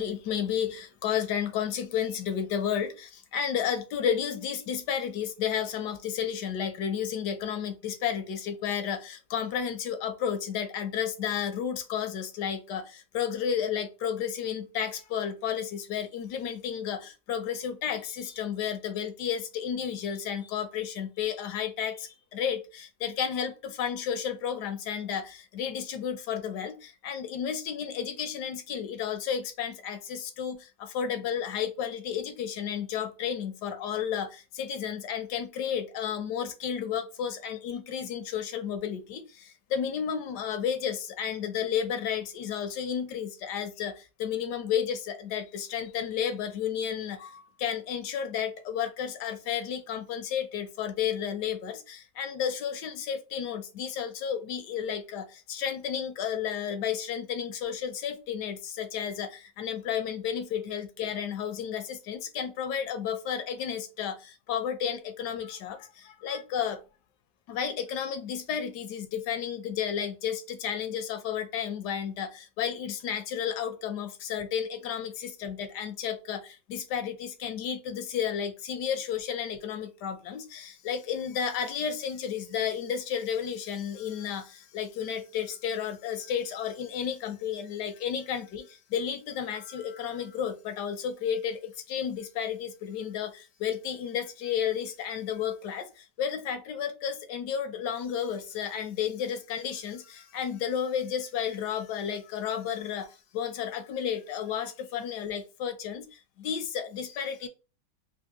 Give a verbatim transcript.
it may be caused and consequenced with the world. And uh, to reduce these disparities, they have some of the solution, like reducing economic disparities require a comprehensive approach that address the roots causes, like uh, progress like progressive in tax pol- policies, where implementing a progressive tax system where the wealthiest individuals and corporation pay a high tax rate, that can help to fund social programs and uh, redistribute for the wealth. And investing in education and skill, it also expands access to affordable high quality education and job training for all uh, citizens, and can create a more skilled workforce and increase in social mobility. The minimum uh, wages and the labor rights is also increased, as uh, the minimum wages that strengthen labor union can ensure that workers are fairly compensated for their uh, labors. And the social safety notes, these also be uh, like uh, strengthening uh, la- by strengthening social safety nets such as uh, unemployment benefit, healthcare and housing assistance, can provide a buffer against uh, poverty and economic shocks. like uh, while economic disparities is defining ju- like just challenges of our time, and uh, while it's natural outcome of certain economic system, that unchecked uh, disparities can lead to the se- like severe social and economic problems. Like in the earlier centuries, the industrial revolution in uh, like United States or uh, states or in any company, like any country, they lead to the massive economic growth, but also created extreme disparities between the wealthy industrialist and the work class, where the factory workers endured long hours uh, and dangerous conditions and the low wages, while rob uh, like uh, robber uh, bonds or accumulate uh, vast for like fortunes. These disparities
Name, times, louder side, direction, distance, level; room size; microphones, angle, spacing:
voice 1, 0.0-66.8 67.5-107.5, left 8 dB, 75° left, 1.1 m, -32 dB
3.4 x 2.6 x 2.8 m
omnidirectional pair, 1.9 m